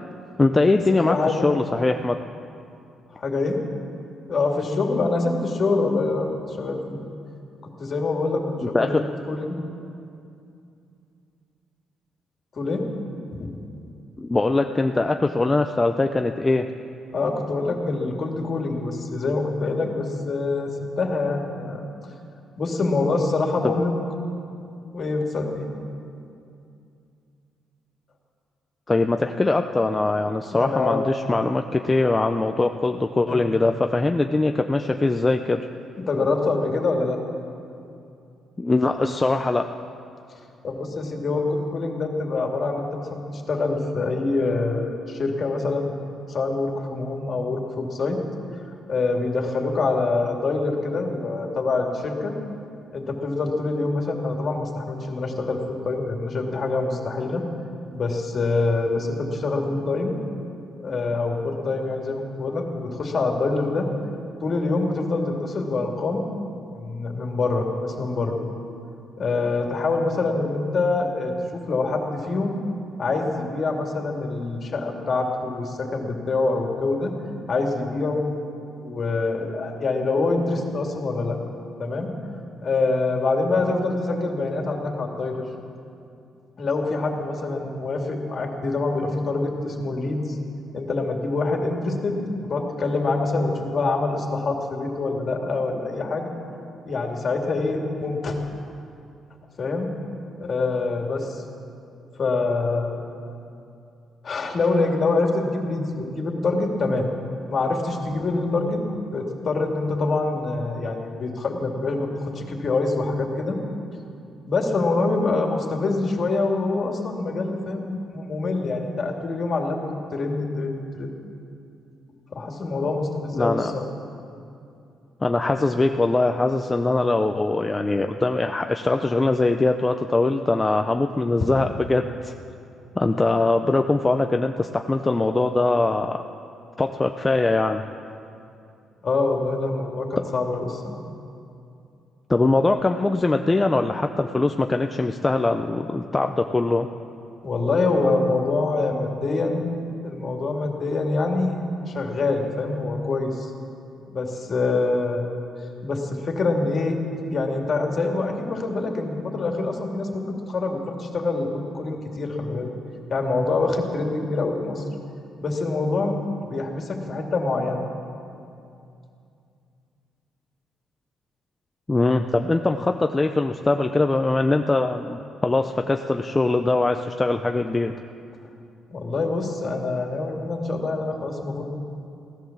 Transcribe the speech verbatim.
انت ايه الدنيا معاك في الشغل حاجة صحيح ما؟ حاجة إيه؟ اه، في الشغل أنا سبت الشغل والله، كنت شغال فيه. كنت زي ما بقول لك كنت انت شغال اخر بتقول إيه؟ بتقول إيه؟ بقول لك انت اخر شغلانه اشتغلتها كانت ايه؟ اه، كنت بقول لك الكولد كولينج، بس زي ما كنت قايل لك، بس آه، سبتها يعني. بص، الموضوع الصراحة طب مرهق. وإيه بتسأل إيه؟ طيب ما تحكي لي اكتر، انا يعني ما الصراحه ما أنا عنديش معلومات كتير عن موضوع كولد كولينج ده، ففهمني الدنيا كانت ماشيه فيه ازاي كده. أنت جربته قبل كده ولا لأ؟ لا الصراحه لا. طب بص يا سيدي، هو الكولد كولينج ده بتبقى عبارة عن إن أنت مثلا بتشتغل في أي آه، شركة مثلا، سواء ورك فروم هوم أو ورك فروم سايت. بيدخلوك على دايلر كده بيبقى تبع الشركة. انت بتفضل طول اليوم مثلا. انا طبعا ما استحملش ان انا اشتغل فول تايم، لان انا شايف دي حاجه مستحيله. بس آه، بس انت بتشتغل فول تايم آه، او بارت تايم، يعني زي ما كنت بقول لك، وبتخش على الدايلر ده. طول اليوم بتفضل تتصل بارقام من من بره، ناس من بره. آه، تحاول مثلا ان انت آه، تشوف لو حد فيهم عايز يبيع مثلا الشقه بتاعته، السكن بتاعه او الجو ده، عايز يبيعه. ويعني لو هو انترستد اصلا ولا لا. تمام. آه بعدين بقى تفضل تسجل بيانات عندك على الدايلر. لو في حد مثلا موافق معاك، دي طبعا بيبقى في تارجت اسمه الليدز. انت لما تجيب واحد انترستد وتقعد تتكلم معاه مثلا، وتشوف بقى عمل اصلاحات في بيته ولا لا ولا اي حاجه، يعني ساعتها ايه ممكن. فاهم؟ آه بس فلو لو لو عرفت تجيب ليدز وتجيب التارجت تمام. ما عرفتش تجيب التارجت، بتضطر ان انت طبعا آه، يعني بيتخ... ما بيبقاش- ما بتاخدش كي بي ايز وحاجات كده. بس فالموضوع بيبقى مستفز شويه، وهو اصلا مجال فاهم ممل. يعني انت قاعد طول اليوم على اللابتوب ترند ترند ترند. فحاسس الموضوع مستفز قوي انا الصراحه. انا حاسس بيك والله، حاسس ان انا لو يعني قدامي اشتغلت شغلانه زي ديت وقت طويل انا هموت من الزهق بجد. انت ربنا يكون في عونك ان انت استحملت الموضوع ده فتره كفايه يعني. اه والله، لا الموضوع كان صعب قوي الصراحه. طب الموضوع كان مجزي ماديا ولا حتى الفلوس ما كانتش مستاهله التعب ده كله؟ والله هو موضوع ماديا. الموضوع ماديا يعني شغال، فاهم؟ هو كويس. بس آه، بس الفكره ان ايه، يعني انت زي اكيد واخد بالك ان الفتره الاخيره اصلا في ناس ممكن تتخرج وتروح تشتغل كولد كولينج كتير، خلي بالك. يعني الموضوع واخد ترند كبير قوي في مصر. بس الموضوع بيحبسك في حته معينه. مم. طب انت مخطط لايه في المستقبل كده بما ان انت خلاص فكست للشغل ده وعايز تشتغل حاجه جديده؟ والله بص، انا ناوي كده ان شاء الله. يعني انا خلاص المفروض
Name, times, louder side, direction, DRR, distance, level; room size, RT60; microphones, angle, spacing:
voice 1, 0.4-2.2 8.6-9.0 14.2-16.6 23.6-23.7 28.9-35.7 38.6-39.6 123.3-123.7 125.2-132.3 132.9-136.2 136.8-137.8 142.3-146.9 171.9-177.9, left 2 dB, 20° left, 5 dB, 0.6 m, -22 dB
voice 2, 1.0-1.5 3.1-3.6 4.3-6.3 6.6-7.1 7.8-9.6 12.5-12.8 13.4-13.5 17.1-21.8 22.6-23.9 24.9-25.7 30.5-31.1 33.3-33.4 36.1-37.2 40.6-45.9 46.3-48.2 48.5-48.6 48.9-52.3 52.9-57.4 57.9-60.2 60.8-63.9 64.4-66.2 66.7-68.4 69.2-72.6 73.0-77.1 77.5-78.4 78.8-81.4 81.8-82.1 82.6-85.4 86.6-90.4 90.7-96.3 96.8-98.4 99.6-99.9 100.3-101.4 102.2-103.0 104.2-107.1 107.4-108.8 109.1-113.6 114.5-121.1 122.3-123.9 139.0-141.0 147.4-149.7 150.0-151.6 151.9-153.5 154.1-155.3 155.8-157.0 157.3-162.7 163.1-164.8 165.4-167.8 178.9-181.6, left 3 dB, 45° left, 2 dB, 2.4 m, -25 dB
16.5 x 11.5 x 7.3 m, 2.6 s
cardioid pair, 90°, 0 cm